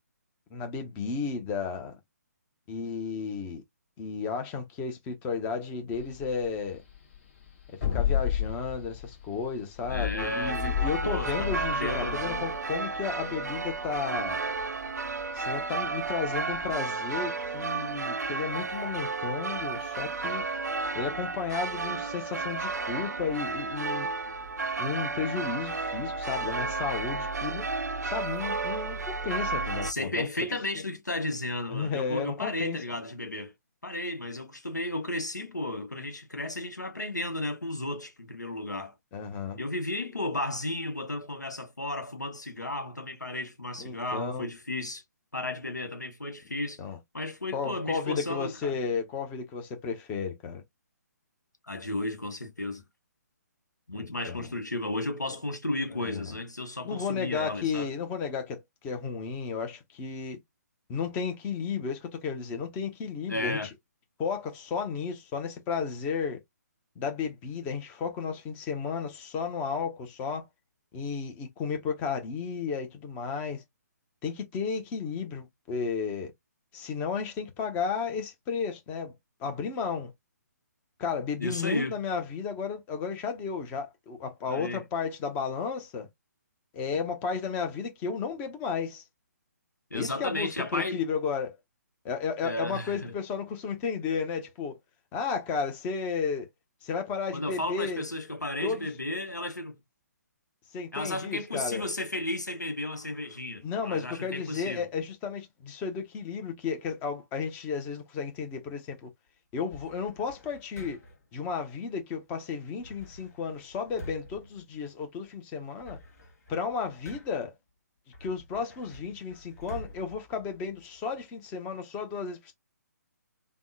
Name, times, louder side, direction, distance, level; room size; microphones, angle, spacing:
voice 1, 0.5-2.0 2.7-3.6 4.0-6.8 7.9-14.4 15.3-20.4 20.9-24.1 24.8-27.6 28.0-30.6 31.7-32.8 39.1-39.6 43.8-44.5 46.8-47.0 47.5-50.6 54.3-54.5 55.3-55.4 55.9-56.4 56.8-60.4 60.9-63.7 64.2-66.4 67.0-70.4 70.9-73.6 74.2-76.3 76.7-79.1 79.4-80.1 81.0-86.1 86.7-89.0 89.9-91.6 92.0-94.8 95.1-96.5 96.8-98.0 98.6-98.9 100.7-101.9 103.6-109.1 109.5-111.0 111.3-116.0 116.5-117.5 118.2-122.5, left 5 dB, 15° left, 0.7 m, -33 dB
sound 1, 5.9-16.7, left 10 dB, 45° left, 1.5 m, -33 dB
voice 2, 9.9-12.4 29.8-33.5 33.8-38.9 39.6-45.0 45.3-46.8 47.1-48.8 51.7-52.8 53.9-57.9 63.3-63.7 81.4-82.0 84.5-84.8 89.9-91.0 92.4-93.1 97.3-99.8 100.9-104.9, left 1 dB, 80° left, 0.8 m, -34 dB
sound 2, 10.2-29.9, right 4 dB, 70° right, 0.4 m, -32 dB
sound 3, 109.7-111.3 112.8-115.3 115.6-117.6 118.1-121.1, left 1 dB, 65° left, 1.7 m, -47 dB
3.5 x 2.2 x 2.5 m
figure-of-eight pair, 135°, 9 cm